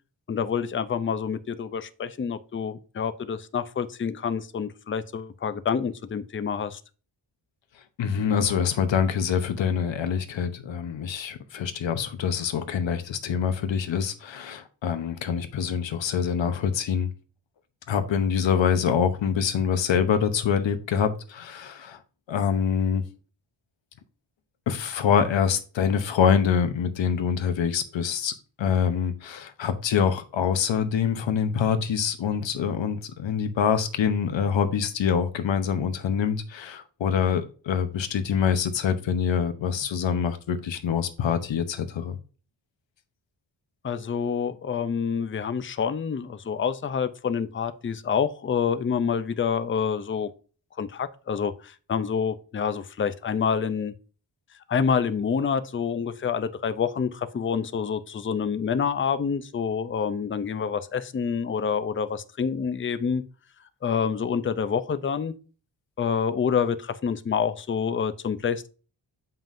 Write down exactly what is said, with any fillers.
Und da wollte ich einfach mal so mit dir drüber sprechen, ob du ja, ob du das nachvollziehen kannst und vielleicht so 'n paar Gedanken zu dem Thema hast. Mhm, also erstmal danke sehr für deine Ehrlichkeit. Ähm, ich verstehe absolut, dass es auch kein leichtes Thema für dich ist. Ähm, kann ich persönlich auch sehr, sehr nachvollziehen. Habe in dieser Weise auch ein bisschen was selber dazu erlebt gehabt. Ähm, Vorerst deine Freunde, mit denen du unterwegs bist, ähm, habt ihr auch außerdem von den Partys und, äh und in die Bars gehen, äh, Hobbys, die ihr auch gemeinsam unternimmt? Oder, äh, besteht die meiste Zeit, wenn ihr was zusammen macht, wirklich nur aus Party et cetera? Also, ähm, wir haben schon so außerhalb von den Partys auch, äh, immer mal wieder, äh, so Kontakt. Also, wir haben so ja, so vielleicht einmal in einmal im Monat, so ungefähr alle drei Wochen treffen wir uns so so zu so 'nem Männerabend. So, ähm, dann gehen wir was essen oder oder was trinken eben, ähm, so unter der Woche dann. Äh, oder wir treffen uns mal auch so, äh, zum Plays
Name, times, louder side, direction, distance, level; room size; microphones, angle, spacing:
voice 1, 0.3-6.8 43.8-50.3 50.8-53.9 54.7-63.2 63.8-65.3 66.0-68.7, left 6 dB, 30° left, 0.5 m, -27 dB
voice 2, 8.0-17.1 17.9-22.0 22.3-23.0 24.7-28.3 28.6-42.2, left 7 dB, 90° left, 0.9 m, -25 dB
7.4 x 5.5 x 2.6 m
wide cardioid pair, 90°, 44 cm